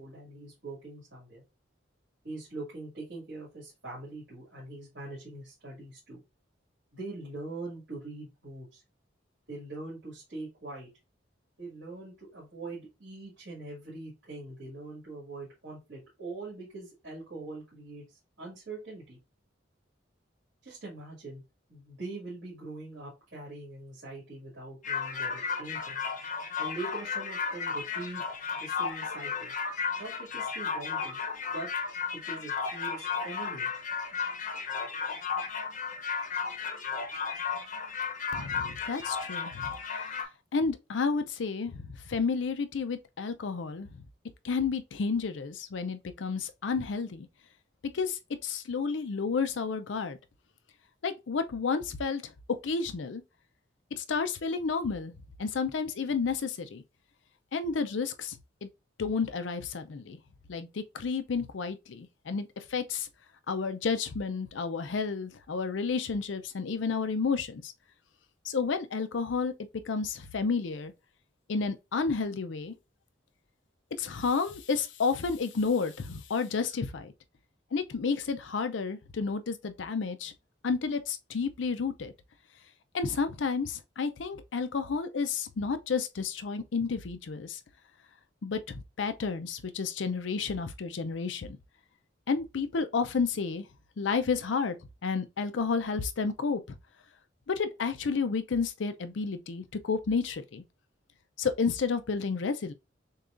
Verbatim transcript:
and he's working somewhere. He's looking, taking care of his family too, and he's managing his studies too. They learn to read moods. They learn to stay quiet. They learn to avoid each and everything. They learn to avoid conflict, all because alcohol creates uncertainty. Just imagine they will be growing up carrying anxiety without knowing their danger. And later, some of them repeat the same cycle. Not because they want to, but because it feels familiar. That's true. And I would say familiarity with alcohol, it can be dangerous when it becomes unhealthy because it slowly lowers our guard. Like what once felt occasional, it starts feeling normal and sometimes even necessary. And the risks, it don't arrive suddenly. Like they creep in quietly and it affects our judgment, our health, our relationships, and even our emotions. So when alcohol it becomes familiar in an unhealthy way, its harm is often ignored or justified, and it makes it harder to notice the damage until it's deeply rooted. And sometimes I think alcohol is not just destroying individuals, but patterns which is generation after generation. And people often say life is hard and alcohol helps them cope, but it actually weakens their ability to cope naturally. So instead of building resilience,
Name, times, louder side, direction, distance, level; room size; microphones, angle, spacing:
voice 1, 0.0-1.4 2.2-6.2 6.9-8.8 9.5-10.9 11.6-19.2 20.6-21.4 21.7-26.0 26.6-28.2 28.5-29.5 30.0-31.2 31.5-31.7 32.1-33.7, right 2 dB, 70° right, 2.3 m, -42 dB
sound 1, 24.8-40.2, left 5 dB, 45° left, 0.8 m, -34 dB
voice 2, 38.3-39.7 40.5-44.0 44.4-47.3 47.9-50.2 51.0-52.3 52.6-53.2 53.9-55.1 55.4-56.8 57.5-58.7 59.0-60.2 60.5-63.1 63.5-67.7 68.4-69.5 69.9-70.9 71.5-72.7 74.0-77.1 77.7-80.3 80.6-82.1 82.9-87.6 88.4-91.6 92.3-93.7 94.0-94.8 95.0-96.8 97.5-100.6 101.4-102.7, left 5 dB, 80° left, 0.5 m, -31 dB
6.5 x 2.4 x 2.5 m
head